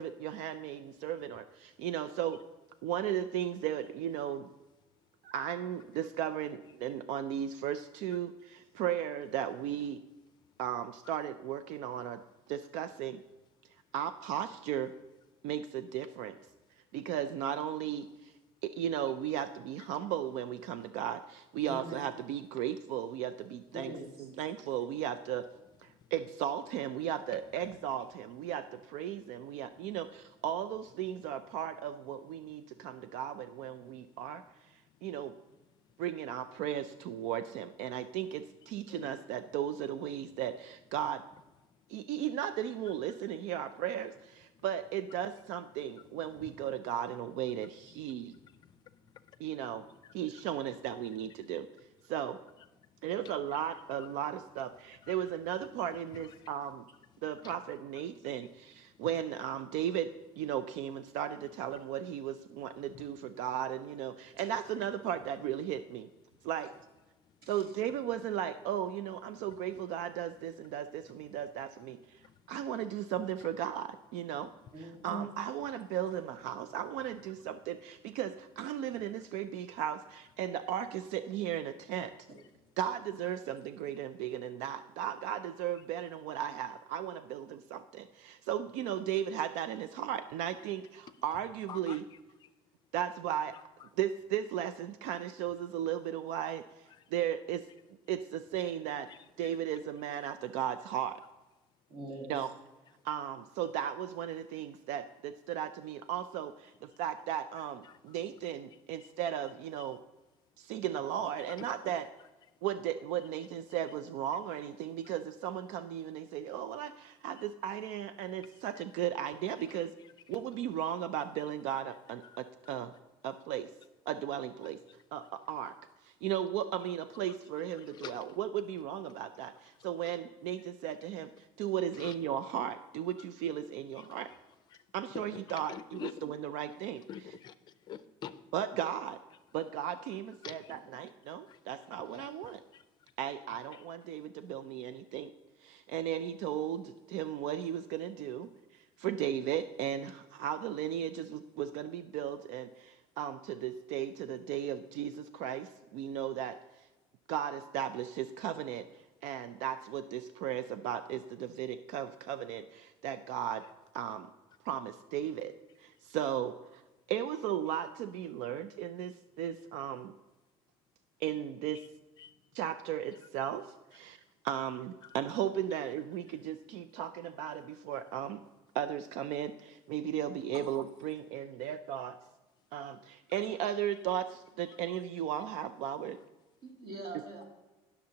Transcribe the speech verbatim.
your handmaiden servant, or, you know, so one of the things that, you know, I'm discovering in, on these first two prayers that we um, started working on or discussing, our posture makes a difference, because not only, you know, we have to be humble when we come to God, we also have to be grateful, we have to be thanks, thankful, we have to exalt him, we have to exalt him, we have to praise him, we have, you know, all those things are part of what we need to come to God with when we are, you know, bringing our prayers towards him. And I think it's teaching us that those are the ways that God, he, he, not that he won't listen and hear our prayers, but it does something when we go to God in a way that he, you know, he's showing us that we need to do. So, and there was a lot, a lot of stuff. There was another part in this, um, the prophet Nathan, when um, David, you know, came and started to tell him what he was wanting to do for God. And, you know, and that's another part that really hit me. It's like, so David wasn't like, oh, you know, I'm so grateful God does this and does this for me, does that for me. I want to do something for God, you know. Mm-hmm. Um, I want to build him a house. I want to do something, because I'm living in this great big house and the ark is sitting here in a tent. God deserves something greater and bigger than that. God, God deserves better than what I have. I want to build him something. So, you know, David had that in his heart. And I think arguably that's why this this lesson kind of shows us a little bit of why there is, it's the saying that David is a man after God's heart. You know, um, so that was one of the things that, that stood out to me. And also the fact that um, Nathan, instead of, you know, seeking the Lord, and not that what what Nathan said was wrong or anything, because if someone come to you and they say, oh, well, I have this idea and it's such a good idea, because what would be wrong about building God a, a, a, a place, a dwelling place, a, a ark? You know, what, I mean, a place for him to dwell. What would be wrong about that? So when Nathan said to him, do what is in your heart, do what you feel is in your heart, I'm sure he thought he was doing the right thing. But God, but God came and said that night, no, that's not what I want. I, I don't want David to build me anything. And then he told him what he was going to do for David and how the lineage was, was going to be built. And Um, to this day, to the day of Jesus Christ, we know that God established his covenant, and that's what this prayer is about, is the Davidic covenant that God um, promised David. So it was a lot to be learned in this this um, in this chapter itself. Um, I'm hoping that if we could just keep talking about it before um, others come in, maybe they'll be able to bring in their thoughts. Um, any other thoughts that any of you all have while we're... Yeah, yeah.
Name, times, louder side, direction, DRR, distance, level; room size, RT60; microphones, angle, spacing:
voice 1, 0.0-2.4 2.8-4.5 5.2-10.0 10.6-12.2 12.5-13.2 13.9-14.9 15.4-16.4 16.9-18.3 18.6-23.9 24.4-25.5 25.8-35.3 36.0-41.2 41.9-48.3 49.4-49.8 50.1-51.7 52.0-52.4 53.0-56.8 57.2-60.1 60.4-66.1 66.4-66.7 67.5-72.2 72.5-74.5 74.8-82.1 82.8-92.0 92.9-93.6 94.0-97.7 98.1-99.1 99.4-101.2 102.3-102.5 103.0-110.0 110.6-112.0 112.6-119.9 120.3-122.9 123.2-123.7 124.1-124.8 125.1-125.7 126.0-131.3 131.6-134.3 134.9-137.0 138.5-139.2 139.5-142.6 143.2-145.3 145.6-156.9 157.3-158.8 159.2-163.6 163.9-164.3 164.6-165.5 165.8-166.8 167.1-170.1 171.2-171.8 172.5-174.2 174.4-178.4 178.7-182.2 182.7-186.2, right 10 dB, 90° right, 11 dB, 0.4 m, -36 dB
voice 2, 21.6-22.0 23.7-24.3 64.4-64.5 67.4-67.6 74.7-75.3 82.3-82.4 101.9-102.5 180.5-180.6 186.6-187.4, right 2 dB, 60° right, 1 dB, 2.5 m, -43 dB
voice 3, 27.3-27.8 29.1-30.0 31.2-31.5 32.4-33.2 33.6-36.0 37.9-38.0 38.6-39.2 41.6-42.1 42.8-43.0 44.5-44.6 45.7-46.9 47.6-50.5 51.4-51.5 52.6-53.6 54.0-54.2 55.0-55.1 55.5-55.6 56.1-56.6 57.1-58.0 58.4-59.1 61.7-61.9 62.8-63.1 64.2-64.4 66.3-66.5 67.1-67.5 69.3-69.6 70.1-70.2 70.6-71.4 72.1-72.6 73.1-73.2 74.6-74.8 76.0-76.2 77.2-77.3 81.9-82.1 82.4-82.7 85.7-85.8 90.6-90.7 91.1-92.5 93.5-93.9 96.9-97.0 98.6-98.7 99.1-99.5 100.2-100.3 103.6-103.7 106.9-107.0 107.6-108.2 108.7-109.1 109.7-109.9 111.6-111.7 112.2-112.3 114.3-114.4 115.0-115.1 118.4-118.8 119.6-120.4 120.8-121.8 122.2-122.7 124.9-125.0 127.7-128.3 129.1-129.2 129.7-130.2 130.6-130.7 131.9-132.2 133.1-133.2 133.9-134.4 134.7-134.9 135.1-136.3 137.1-138.5 139.3-139.6 140.3-140.8 141.5-141.7 142.0-143.1 143.7-143.9 163.6-163.7 171.7-171.9 172.2-172.3 173.2-173.3 174.1-174.2 175.0-175.2 176.3-176.4 183.3-183.4 183.9-184.0 184.6-184.8 185.4-185.5, left 9 dB, 40° left, 13 dB, 0.4 m, -53 dB
19.5 x 6.8 x 2.8 m, 1.1 s
cardioid pair, 160°, 12 cm